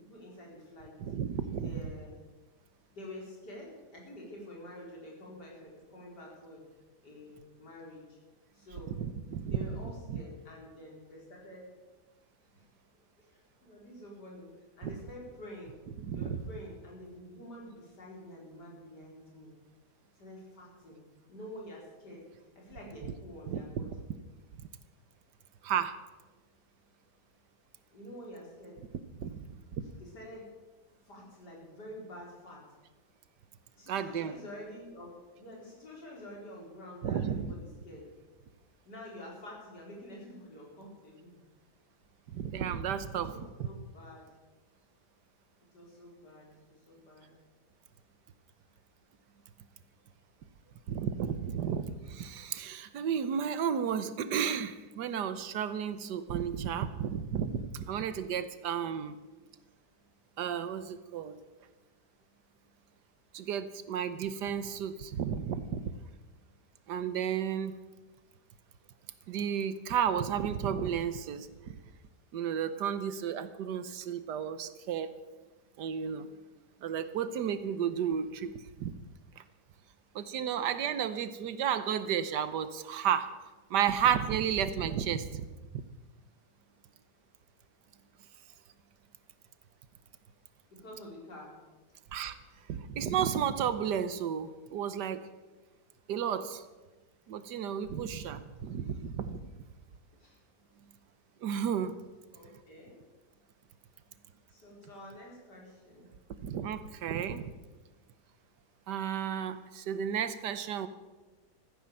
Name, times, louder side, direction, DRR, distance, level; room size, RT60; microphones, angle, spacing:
voice 1, 0.0-0.9 1.6-2.2 2.9-6.6 7.0-8.2 8.5-8.9 9.4-11.7 12.5-12.7 13.2-14.5 14.8-15.8 16.1-19.5 20.2-21.0 21.3-24.0 27.9-28.8 29.5-29.6 30.0-30.5 31.0-32.6 33.8-35.1 35.4-38.1 38.8-41.4 43.1-44.3 45.7-47.3 90.7-91.5 100.2-100.4 102.3-103.0 104.5-106.1, left 1 dB, 80° left, -3 dB, 4.8 m, -48 dB
voice 2, 1.0-1.7 9.0-10.2 14.8-15.0 16.0-16.4 23.0-23.1 23.5-23.8 25.6-26.0 29.2-29.4 33.9-34.3 37.0-37.5 42.3-43.4 50.9-59.2 60.4-61.4 63.3-65.9 66.9-67.7 69.3-71.7 72.3-75.1 75.8-76.3 76.8-78.5 78.8-78.9 79.4-79.5 80.1-83.3 83.7-85.5 85.7-85.8 92.1-92.4 92.7-95.3 96.1-96.6 97.3-99.4 101.4-102.0 106.4-107.5 108.9-110.9, right 8 dB, 90° right, 13 dB, 1.5 m, -32 dB
14.5 x 9.7 x 7.6 m, 1.2 s
omnidirectional pair, 1.8 m